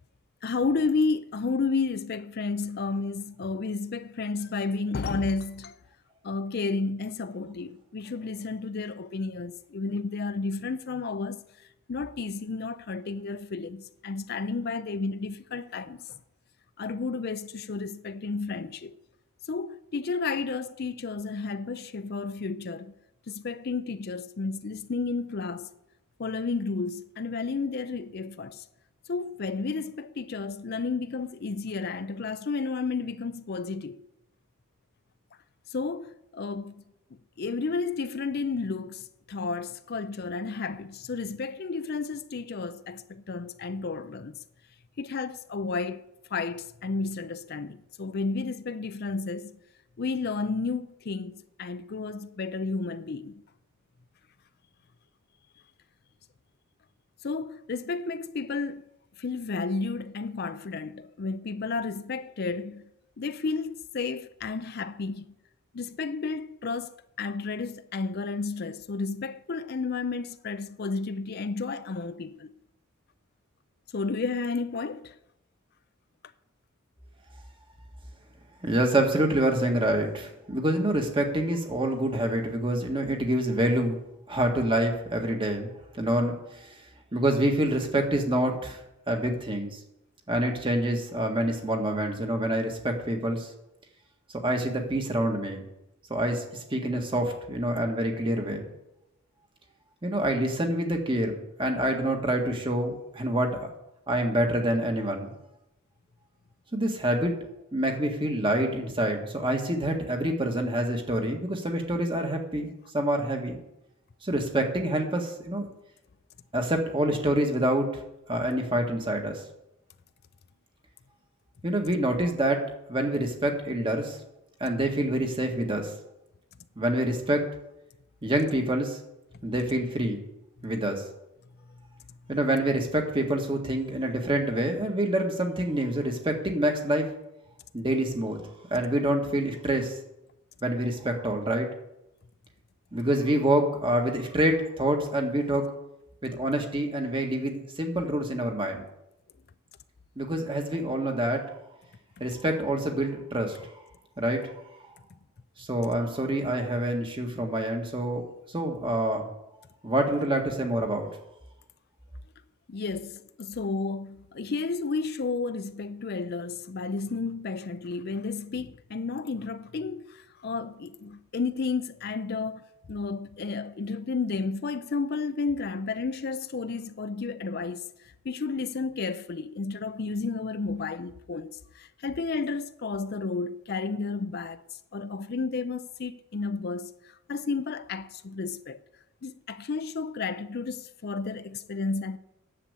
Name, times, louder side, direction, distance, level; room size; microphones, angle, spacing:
voice 1, 0.4-5.8 6.2-11.4 11.9-16.2 16.8-18.9 19.5-22.9 23.3-25.7 26.2-28.6 29.1-34.0 35.7-36.7 37.4-44.3 45.0-46.0 46.3-49.5 50.0-53.4 57.2-58.8 59.2-62.8 63.2-65.3 65.7-72.5 73.9-75.1 162.7-177.9 178.2-184.6 184.9-188.8 189.2-192.2, left 4 dB, 50° left, 0.5 m, -32 dB
voice 2, 78.6-84.0 84.3-86.7 87.1-88.8 89.1-89.8 90.3-93.5 94.4-95.6 96.1-98.7 100.0-103.7 104.1-105.3 106.7-107.3 107.7-113.6 114.2-115.6 116.5-118.0 118.3-119.4 121.6-122.6 122.9-124.2 124.6-125.9 126.8-127.5 128.2-129.0 129.4-130.2 130.6-131.0 132.3-137.1 137.7-138.4 138.7-140.0 140.6-141.7 142.9-145.7 146.2-148.8 150.2-151.5 152.2-153.7 154.2-154.5 155.6-158.2 158.5-159.3 159.8-161.1, right 1 dB, 25° right, 1.7 m, -27 dB
10.0 x 7.8 x 8.3 m
head